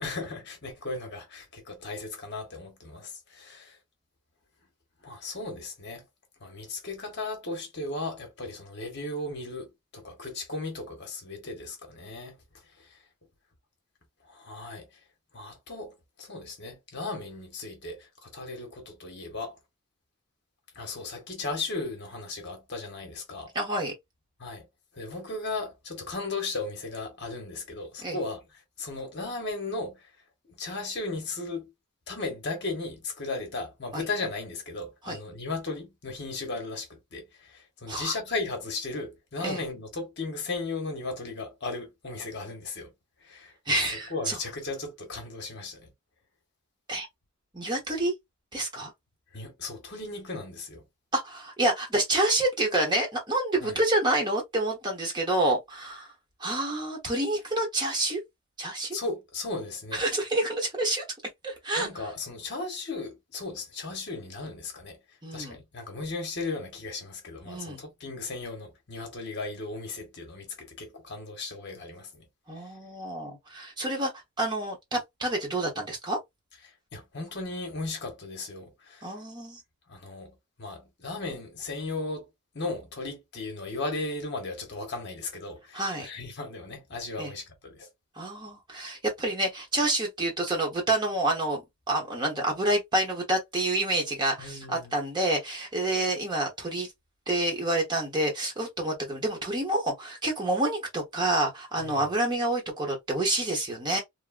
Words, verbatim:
ね、こういうのが結構大切かなって思ってます。まあそうですね。まあ、見つけ方としては、やっぱりそのレビューを見るとか、口コミとかが全てですかね。はい。まあ、あと、そうですね。ラーメンについて語れることといえば、あ、そう、さっきチャーシューの話があったじゃないですか。あ、はい。はい。で、僕がちょっと感動したお店があるんですけど、そこは、そのラーメンのチャーシューにするためだけに作られた、まあ豚じゃないんですけど、はい、あの、鶏の品種があるらしくって、その自社開発してるラーメンのトッピング専用の鶏があるお店があるんですよ。そこはめちゃくちゃちょっと感動しましたね。え、鶏ですか？にそう、鶏肉なんですよ。あ、いや、私チャーシューって言うからね、な、なんで豚じゃないのって思ったんですけど、ああ、鶏肉のチャーシューチャーシューそう、そうですね。鶏肉のチャーシューとかなんか、そのチャーシュー、そうですね、チャーシューになるんですかね。うん、確かになんか矛盾してるような気がしますけど、まあそのトッピング専用の鶏がいるお店っていうのを見つけて結構感動した覚えがありますね。ああ、それは、あの、た、食べてどうだったんですか？いや、本当に美味しかったですよ。ああの、まあ、ラーメン専用の鶏っていうのは言われるまではちょっとわかんないですけど、はい。今でもね、味は美味しかったです。ああ、やっぱりね、チャーシューっていうと、その豚の、あの、あ、なんだ、油いっぱいの豚っていうイメージがあったんで、で、今、鶏って言われたんで、うっと思ったけど、でも鶏も結構もも肉とか、あの、脂身が多いところって美味しいですよね。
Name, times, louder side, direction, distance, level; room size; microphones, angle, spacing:
voice 1, 0.0-3.8 5.0-6.0 6.4-12.4 14.3-14.9 15.3-19.6 20.7-23.5 24.4-24.7 24.9-28.4 28.8-30.1 30.6-31.7 32.1-42.9 43.2-43.8 44.1-45.9 49.3-50.8 53.6-53.8 58.9-60.0 61.8-65.0 65.3-72.3 76.9-79.1 79.9-82.3 82.5-87.9 94.4-95.0 101.8-102.0, left 3 dB, 50° left, 1.2 m, -36 dB
voice 2, 23.5-23.9 28.0-28.2 33.9-34.0 35.0-35.2 37.9-38.1 39.4-39.6 43.7-44.4 46.9-47.1 47.5-48.1 48.5-48.9 51.1-56.1 56.4-58.2 58.6-59.0 59.9-61.0 61.4-61.9 65.2-65.6 67.5-67.8 72.5-74.1 74.4-76.2 79.0-79.6 85.7-86.1 87.2-87.3 88.2-91.6 91.9-96.9 97.3-104.0, right 1 dB, 20° right, 1.0 m, -28 dB
3.6 x 2.1 x 2.4 m
head